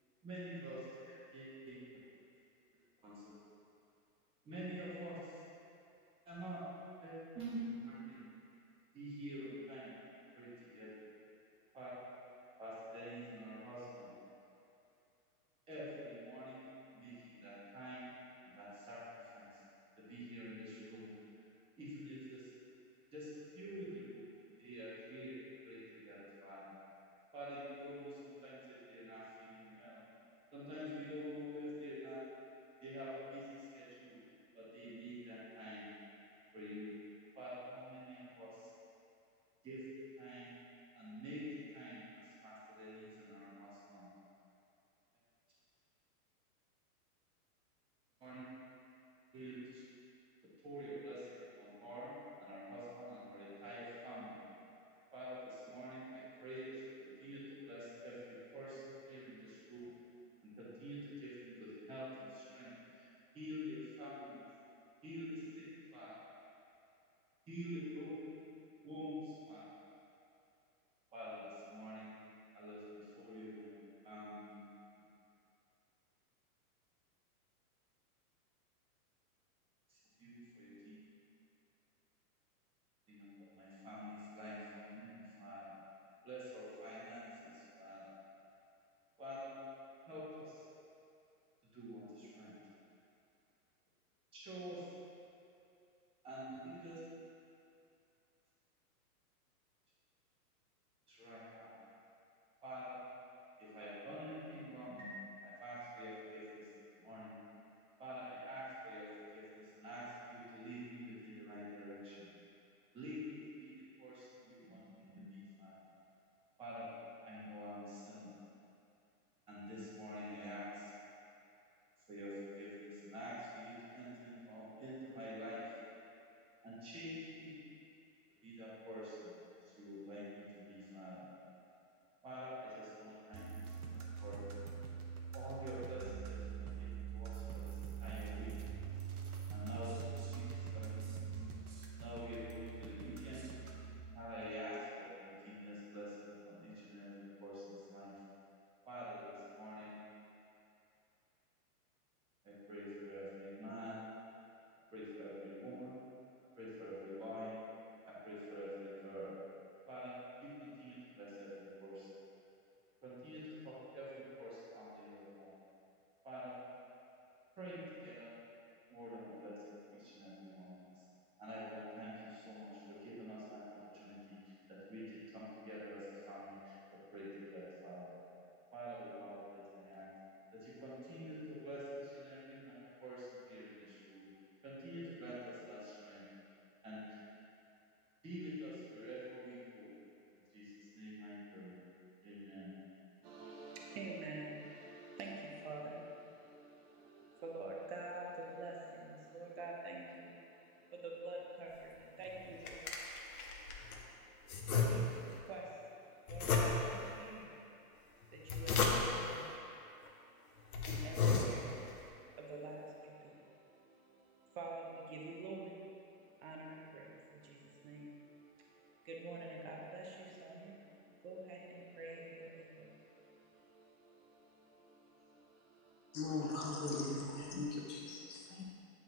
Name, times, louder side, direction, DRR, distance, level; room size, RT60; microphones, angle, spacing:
voice 1, 0.2-0.8 1.1-1.8 3.0-3.3 4.4-5.4 6.2-6.6 7.0-8.3 8.9-9.9 10.3-10.9 11.7-12.0 12.6-14.2 15.7-16.6 16.9-18.1 18.4-19.6 20.0-21.1 21.8-22.5 23.1-24.3 24.6-25.3 25.6-26.7 27.3-30.0 30.5-32.2 32.8-34.2 34.5-35.9 36.5-37.0 37.3-38.7 39.6-39.8 40.2-40.6 40.9-44.1 48.2-48.5 49.3-49.8 50.6-52.1 52.4-54.4 55.1-57.4 57.7-59.9 60.4-64.4 65.0-65.6 65.9-66.1 67.5-68.4 68.8-69.7 71.1-72.2 72.5-73.7 74.0-74.7 79.9-81.0 83.1-85.7 86.2-88.1 89.2-89.5 90.1-90.6 91.7-92.5 94.3-94.9 96.2-97.0 101.1-101.7 102.6-103.0 103.6-105.1 105.4-106.6 107.0-107.4 108.0-109.0 109.3-110.0 110.3-112.3 112.9-115.7 116.6-116.9 117.2-118.3 119.5-120.9 122.1-125.7 126.6-127.6 128.4-131.2 132.2-133.4 133.8-134.4 135.3-138.5 139.5-141.2 142.0-143.5 144.1-148.2 148.8-150.0 152.4-154.1 154.9-156.0 156.5-157.5 158.1-159.3 159.9-160.1 160.4-162.1 163.0-165.5 166.2-166.5 167.6-168.3 168.9-171.0 171.4-174.4 174.7-176.7 177.1-178.1 178.7-180.1 180.6-184.3 184.6-186.2 186.8-187.2 188.2-189.9 190.3-191.7 192.2-192.7, equal, 10° right, -9 dB, 1.3 m, -48 dB
sound 1, 133.3-144.0, right 7 dB, 75° right, 1.0 m, -44 dB
voice 2, 193.2-226.2, right 2 dB, 45° right, -2 dB, 0.9 m, -49 dB
sound 2, 202.3-204.0 204.5-205.4 206.3-207.1 208.2-209.3 210.1-210.2 210.6-211.9, left 4 dB, 70° left, 1.0 m, -34 dB
voice 3, 226.1-228.6, left 3 dB, 55° left, -2 dB, 1.2 m, -40 dB
9.1 x 3.8 x 3.0 m, 2.6 s
hypercardioid pair, 150°, 45 cm